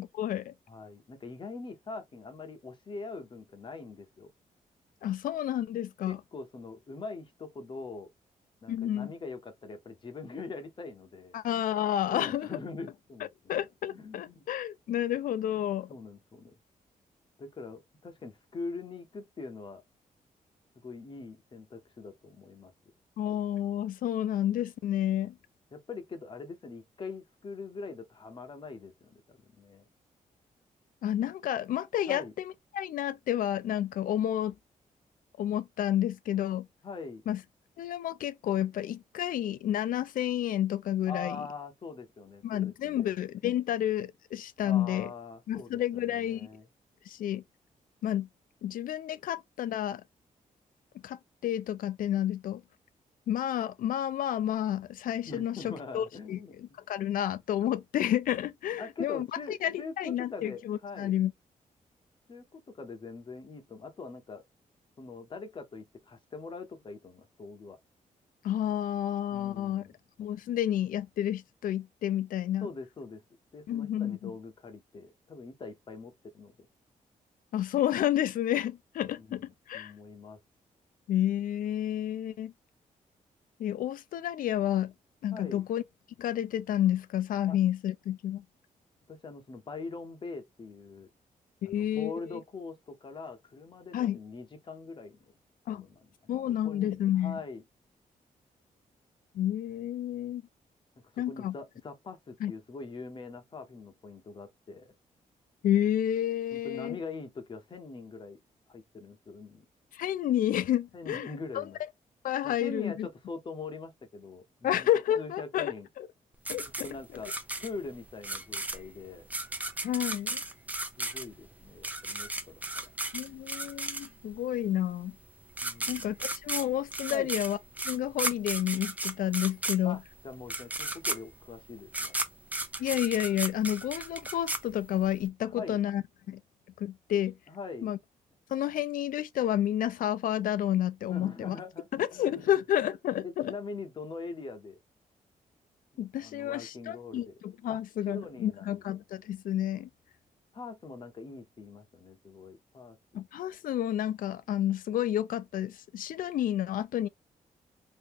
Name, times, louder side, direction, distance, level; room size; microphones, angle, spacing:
voice 1, 0.0-0.5 5.0-6.2 8.7-9.1 11.3-12.5 13.5-15.9 23.2-25.4 31.0-34.5 35.4-36.7 37.3-37.4 37.8-41.4 42.4-45.1 45.5-46.5 47.1-47.4 48.0-48.3 48.6-50.0 51.0-52.6 53.3-61.3 68.4-69.8 70.2-72.7 73.7-74.3 77.5-79.9 81.1-82.5 83.6-84.9 85.2-85.8 86.2-88.4 91.6-92.1 93.9-94.2 95.7-95.9 96.3-97.4 99.3-100.4 101.2-101.5 102.4-102.5 105.6-107.0 109.9-111.7 112.2-113.1 114.6-116.1 116.5-116.9 119.8-120.4 123.1-125.1 125.9-127.6 127.8-130.0 132.8-136.0 136.3-136.4 136.8-137.3 137.8-138.0 138.5-141.6 141.9-143.5 146.0-149.9 153.1-157.1, left 11 dB, 75° left, 0.4 m, -30 dB
voice 2, 0.7-4.3 6.1-8.1 8.6-11.4 12.1-13.5 13.9-14.4 15.9-16.6 17.4-19.8 20.8-22.7 25.7-29.9 32.1-32.3 36.8-37.3 41.1-43.1 44.6-46.7 55.3-56.6 58.8-61.1 62.3-64.4 65.0-67.8 69.3-69.9 72.6-73.2 73.5-76.5 79.2-80.4 85.3-85.6 87.5-87.6 89.1-91.1 91.7-95.3 95.7-96.3 96.6-97.6 101.1-104.9 106.5-108.4 108.7-109.7 110.9-111.8 112.4-114.9 115.2-115.9 116.8-117.3 117.6-119.3 121.0-122.9 125.6-126.3 127.1-127.3 129.8-132.2 135.4-135.8 137.5-137.9 141.1-142.5 143.2-144.8 145.9-147.3 147.7-147.8 148.0-148.8 150.5-153.2, left 4 dB, 35° left, 0.7 m, -43 dB
sound 1, 116.5-124.4 125.2-125.3 125.5-135.2, right 1 dB, 10° right, 0.4 m, -35 dB
2.9 x 2.5 x 3.5 m
wide cardioid pair, 145°, 14 cm